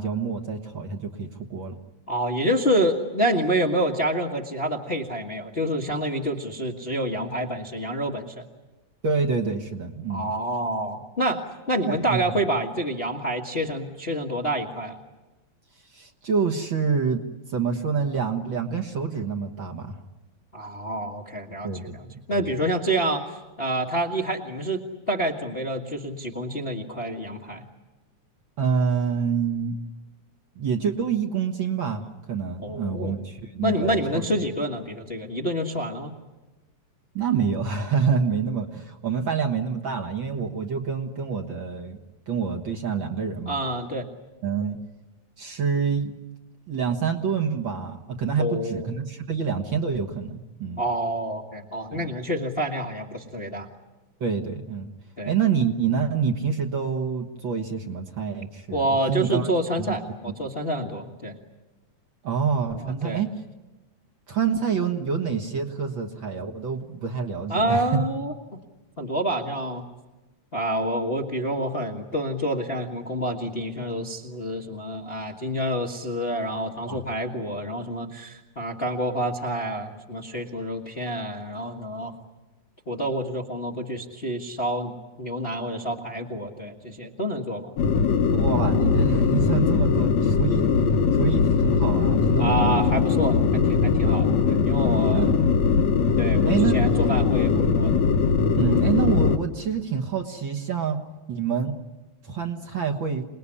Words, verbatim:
椒末再炒一下就可以出锅了。哦，也就是那你们有没有加任何其他的配菜？没有，就是相当于就只是只有羊排本身，羊肉本身。对对对，是的。嗯、哦，那那你们大概会把这个羊排切成切成多大一块啊？就是怎么说呢，两两根手指那么大吧。哦 ，OK， 了解了解。那比如说像这样，呃，他一开你们是大概准备了就是几公斤的一块羊排？嗯，也就都一公斤吧，可能。哦，嗯，我们去那。那你们那你们能吃几顿呢？比如说这个一顿就吃完了吗？那没有，没那么，我们饭量没那么大了，因为我我就跟跟我的跟我对象两个人嘛。啊，对。嗯，吃两三顿吧，可能还不止，哦、可能吃个一两天都有可能。嗯。哦，哦，那你们确实饭量好像不是特别大。对对，嗯。哎，那你你呢？你平时都做一些什么菜吃？我就是做川菜，我做川菜很多，对。哦，川菜，哎，川菜有有哪些特色菜呀？我都不太了解。啊，很多吧，像啊，我我比如说我很都能做的，像什么宫保鸡丁、鱼肉丝，什么啊京酱肉丝，然后糖醋排骨，然后什么啊干锅花菜，什么水煮肉片，然后什么。土豆或者是红萝卜去去烧牛腩或者烧排骨，对，这些都能做吧。哇，你这算这么多，你厨艺厨艺很好啊。啊，还不错，还挺还挺好的，对，因为我对我之前做饭会很多。嗯，哎，那我我其实挺好奇，像你们川菜会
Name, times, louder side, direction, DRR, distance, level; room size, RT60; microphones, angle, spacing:
voice 1, 0.0-1.8 9.0-10.3 11.9-12.3 15.9-17.2 17.5-20.0 21.6-22.6 28.6-29.8 30.6-34.2 37.1-42.0 42.3-43.6 44.4-44.8 45.4-46.1 46.7-50.9 51.9-52.1 54.2-54.9 55.3-59.5 59.8-59.9 62.2-63.3 64.3-68.1 76.8-77.0 88.3-90.7 91.2-92.8 95.1-95.5 96.4-96.8 97.5-97.7 98.6-101.0 101.3-101.8 102.2-103.2, right 6 dB, 50° right, 3 dB, 1.9 m, -27 dB
voice 2, 2.1-8.4 10.1-11.4 11.7-15.0 20.5-27.6 32.6-33.2 33.6-36.1 43.5-44.0 48.4-48.9 50.8-53.7 55.2-55.3 58.7-61.4 62.7-63.2 67.5-68.3 69.0-69.8 70.5-82.1 82.9-87.7 88.1-88.2 92.4-95.2 96.2-98.0, right 1 dB, 30° left, 0 dB, 1.2 m, -28 dB
sound 1, 87.8-99.4, left 5 dB, 70° left, 2.6 m, -21 dB
27.5 x 20.5 x 9.9 m, 1.1 s
omnidirectional pair, 3.3 m